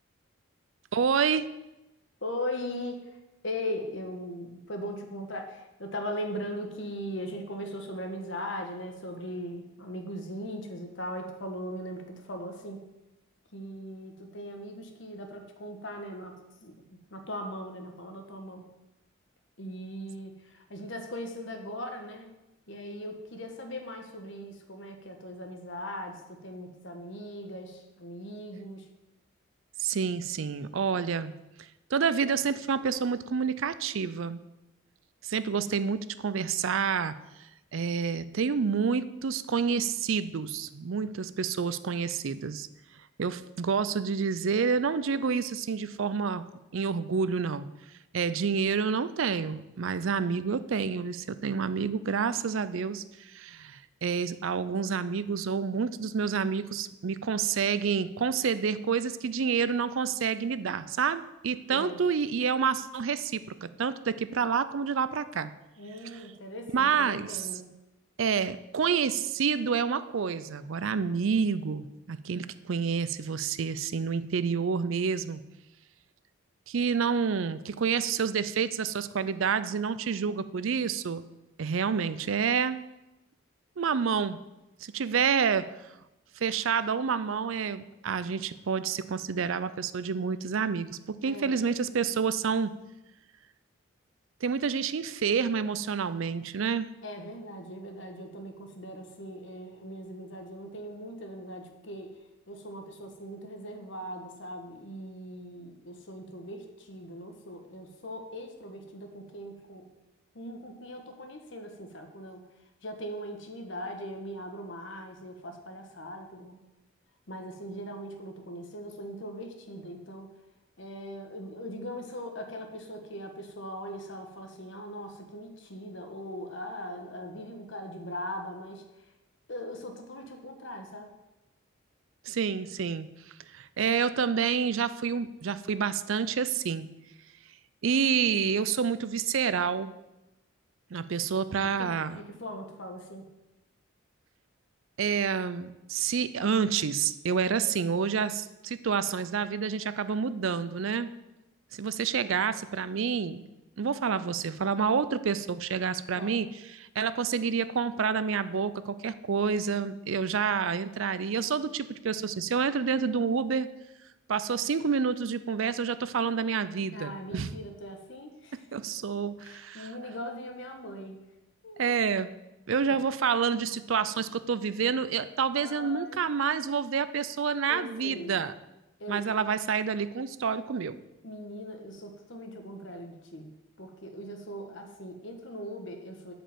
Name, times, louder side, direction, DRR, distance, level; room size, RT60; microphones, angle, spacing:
voice 1, 0.9-1.5 29.8-31.3 31.9-34.4 35.2-37.1 37.7-42.7 43.2-46.4 46.7-47.7 48.1-65.5 66.7-67.5 68.2-75.4 76.7-81.2 81.6-82.8 83.8-84.4 84.8-85.7 86.4-92.7 94.4-96.9 132.3-133.1 133.5-136.9 137.8-139.9 140.9-142.2 145.0-151.1 151.7-153.4 153.8-163.7 164.3-167.5 168.5-169.9 171.8-172.3 172.7-178.5 179.1-181.0, right 6 dB, 75° right, 14 dB, 0.5 m, -28 dB
voice 2, 2.2-3.2 3.4-12.9 13.5-18.7 19.6-22.3 22.7-28.9 61.7-62.0 65.8-67.7 91.2-91.7 97.0-102.2 102.5-109.9 110.3-112.5 112.8-116.6 117.3-120.3 120.8-128.8 129.5-131.1 141.6-143.3 156.2-156.3 166.9-168.7 169.4-171.2 171.6-171.8 175.6-176.3 177.7-178.4 179.0-179.3 181.2-183.5 183.8-186.3, equal, 65° left, 5 dB, 1.3 m, -39 dB
8.4 x 5.2 x 7.7 m, 0.97 s
head